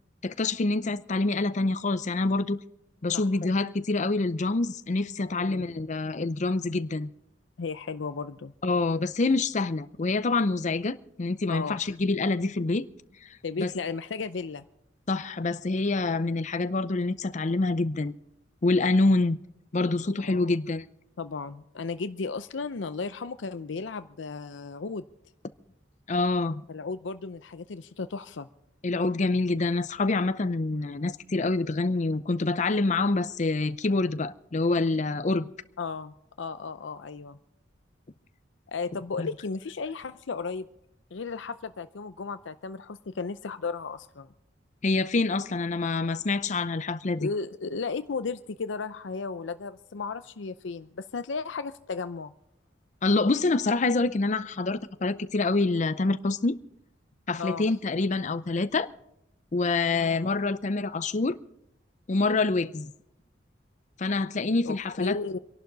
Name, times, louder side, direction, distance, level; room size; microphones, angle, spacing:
voice 1, 0.2-2.6 3.0-7.1 8.6-12.9 13.2-13.3 13.6-13.7 15.1-18.1 18.6-19.4 19.7-20.9 26.1-26.6 28.8-35.5 39.2-39.3 44.8-47.3 53.0-56.6 57.3-58.9 59.5-61.4 62.1-62.9 64.0-65.2, left 3 dB, 40° left, 0.6 m, -26 dB
voice 2, 7.6-8.5 11.5-11.8 13.4-14.6 20.2-20.6 21.2-25.0 26.7-28.5 35.8-37.4 38.7-40.7 41.1-44.3 47.2-52.3 57.4-57.6 59.8-60.3 64.6-65.4, left 4 dB, 85° left, 0.6 m, -34 dB
26.0 x 11.5 x 4.0 m
head